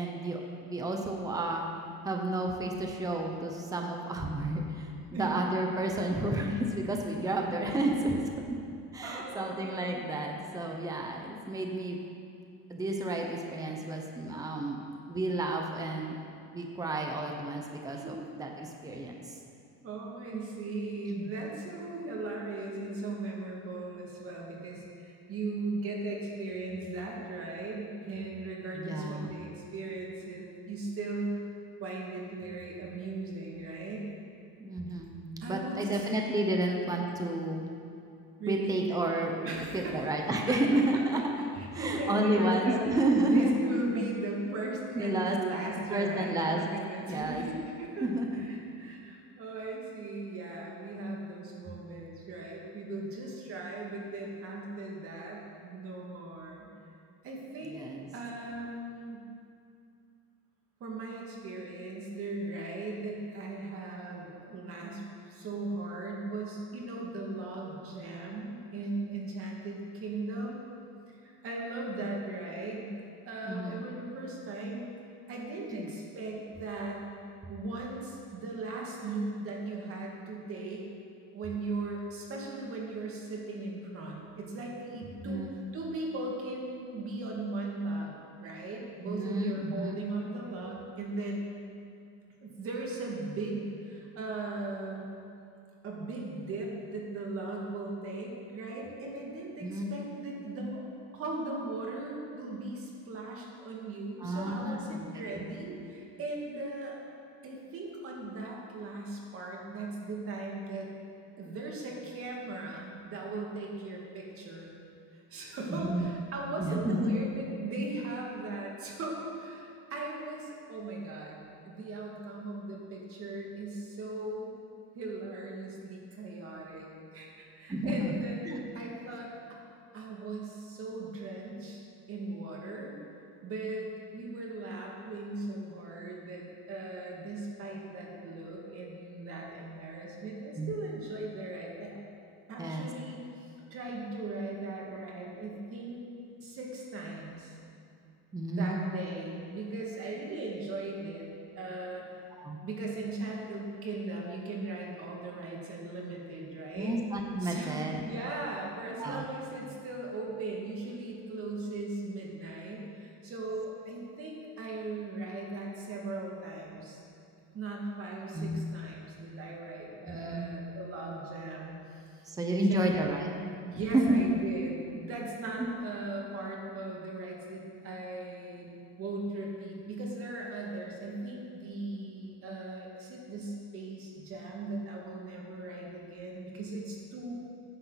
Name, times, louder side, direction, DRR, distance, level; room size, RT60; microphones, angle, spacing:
voice 1, 0.0-1.6 2.0-8.2 8.5-8.6 8.9-12.0 12.7-14.8 15.1-16.2 16.5-19.2 21.1-21.3 28.7-29.3 34.6-37.7 38.5-41.2 41.7-43.6 44.9-45.4 45.9-46.6 47.1-47.4 48.0-48.5 57.6-58.1 73.4-73.9 75.7-75.9 85.2-85.5 89.1-90.0 99.6-99.9 104.2-105.4 115.7-116.1 116.6-117.2 127.7-128.6 140.6-140.7 142.6-142.9 148.3-148.8 152.4-152.6 156.8-158.0 159.0-159.2 168.3-168.6 170.1-170.5 172.3-173.5 173.9-174.2 175.6-175.7, right 1 dB, 10° right, 2 dB, 0.9 m, -31 dB
voice 2, 5.1-5.4 9.0-10.0 17.9-18.3 19.8-31.3 31.8-34.1 35.4-36.1 38.4-39.0 39.4-40.0 40.5-40.6 40.9-41.0 41.4-42.8 43.1-56.7 57.2-57.8 58.1-59.2 60.8-70.6 71.1-72.9 73.3-74.9 75.3-77.0 77.5-80.9 81.3-91.5 92.4-95.0 95.8-100.8 101.1-107.0 107.4-110.9 111.4-114.7 115.1-124.5 124.9-129.6 129.9-131.8 132.1-132.9 133.4-142.0 142.5-146.0 146.4-147.6 148.5-151.3 151.6-152.0 152.6-157.0 157.4-167.0 167.5-172.9 173.7-178.7 179.0-187.3, right 2 dB, 35° right, -2 dB, 2.3 m, -38 dB
14.0 x 10.0 x 4.1 m, 2.4 s
cardioid pair, 150°, 37 cm